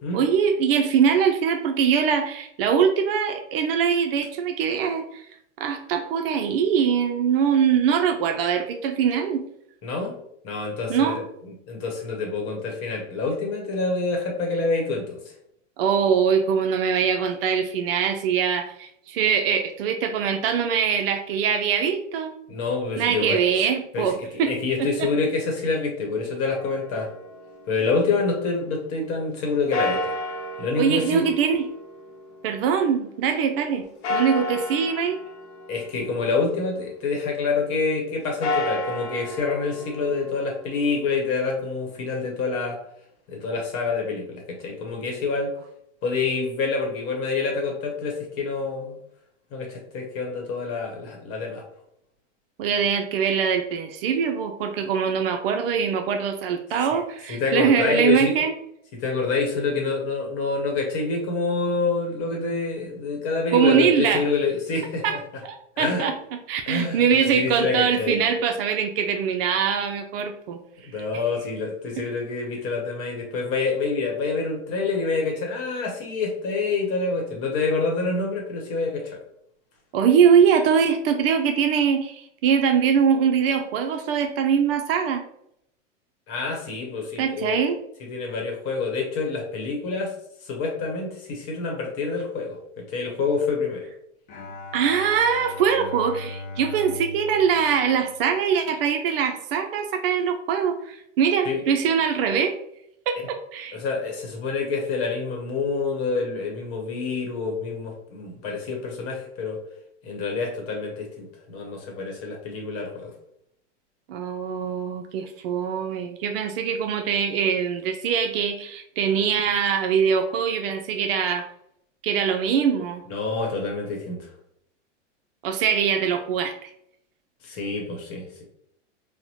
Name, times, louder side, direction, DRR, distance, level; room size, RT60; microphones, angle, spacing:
voice 1, 0.1-5.2 5.6-9.4 10.9-11.2 15.8-22.3 23.0-24.1 24.4-24.5 25.0-25.1 30.8-31.6 32.4-33.8 34.1-35.2 52.6-58.5 63.5-64.2 65.0-65.2 65.4-66.2 66.5-70.6 72.0-72.1 79.9-85.2 87.2-87.8 94.7-102.5 103.1-103.8 114.1-121.4 122.0-123.0 125.4-126.7, right 7 dB, 50° right, 6 dB, 0.5 m, -22 dB
voice 2, 9.8-10.1 10.4-15.2 22.5-23.4 23.9-27.1 27.7-30.1 30.6-31.3 35.7-42.8 43.3-45.5 46.0-49.0 49.5-51.6 56.9-57.0 57.3-58.4 58.9-65.2 65.8-66.1 66.7-68.2 70.9-79.2 86.3-87.6 88.0-90.1 90.4-93.9 101.4-101.6 103.7-109.6 110.0-113.1 123.1-124.3 127.4-128.4, left 4 dB, 40° left, 1 dB, 1.0 m, -27 dB
sound 1, 26.5-28.6 29.7-33.1 34.0-37.0 38.3-42.3, left 2 dB, 70° left, 0.8 m, -33 dB
Bowed string instrument, 94.3-98.7, left 2 dB, 20° left, 0.4 m, -39 dB
3.9 x 2.1 x 2.9 m, 0.73 s
hypercardioid pair, 125°, 37 cm